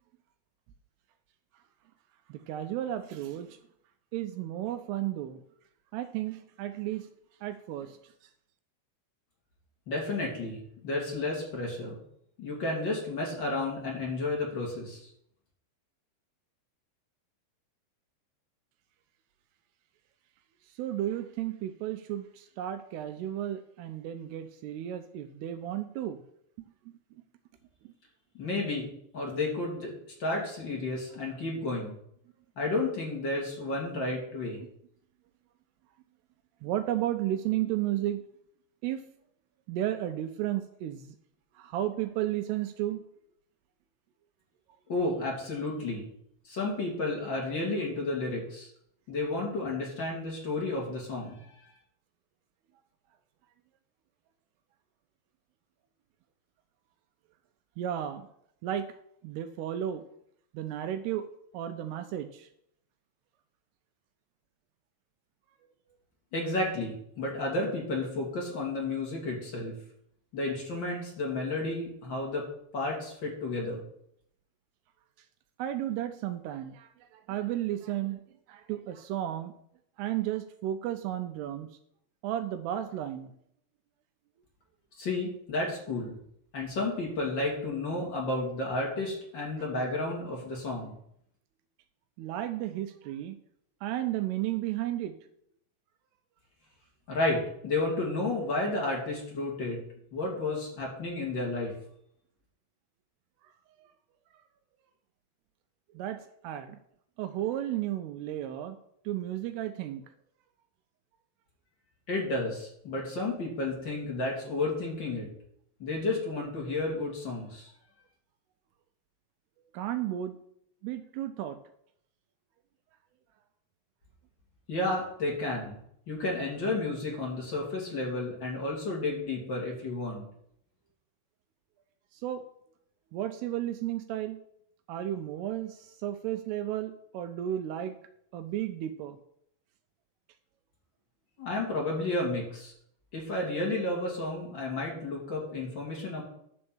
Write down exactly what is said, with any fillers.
The casual approach is more fun though. I think at least at first. Definitely, there's less pressure. You can just mess around and enjoy the process. So do you think people should start casual and then get serious if they want to? Maybe, or they could j- start serious and keep going. I don't think there's one right way. What about listening to music? If there a difference is how people listens to. Oh, absolutely. Some people are really into the lyrics. They want to understand the story of the song. Yeah, like they follow the narrative or the message. Exactly, but other people focus on the music itself, the instruments, the melody, how the parts fit together. I do that sometimes. I will listen to a song and just focus on drums or the bass line. See, that's cool. And some people like to know about the artist and the background of the song. Like the history and the meaning behind it. Right, they want to know why the artist wrote it, what was happening in their life. That's add a whole new layer to music, I think. It does, but some people think that's overthinking it. They just want to hear good songs. Can't both be true thought. Yeah, they can. You can enjoy music on the surface level and also dig deeper if you want. So, what's your listening style? Are you more surface level or do you like a big dipper? I am probably a mix. If I really love a song, I might look up information up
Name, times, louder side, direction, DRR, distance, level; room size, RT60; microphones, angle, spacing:
voice 1, 2.3-3.6 4.1-5.4 5.9-7.1 7.4-8.0 20.7-26.2 26.9-27.0 27.9-28.0 36.6-38.2 38.8-39.0 39.7-41.2 41.6-43.0 57.8-58.3 58.6-58.9 59.2-60.0 60.5-61.2 61.5-62.5 75.6-78.2 78.5-79.5 80.0-81.7 82.2-83.3 92.2-93.4 93.8-95.1 105.9-106.8 107.2-108.8 109.1-110.0 119.7-120.3 120.8-121.6 132.1-132.4 133.1-134.4 134.9-137.9 138.3-139.2, right 12 dB, 85° right, 8 dB, 2.4 m, -33 dB
voice 2, 9.9-11.9 12.4-15.1 28.4-29.9 30.2-32.0 32.6-34.6 44.9-46.1 46.4-48.7 49.1-51.5 66.3-69.7 70.3-72.5 72.7-73.8 85.0-86.2 86.5-91.0 97.1-99.8 100.1-101.7 112.1-115.3 115.8-117.7 124.7-125.8 126.1-130.2 141.4-142.7 143.1-146.2, left 2 dB, 40° left, -2 dB, 1.9 m, -32 dB
11.0 x 4.3 x 7.2 m, 0.72 s
omnidirectional pair, 5.1 m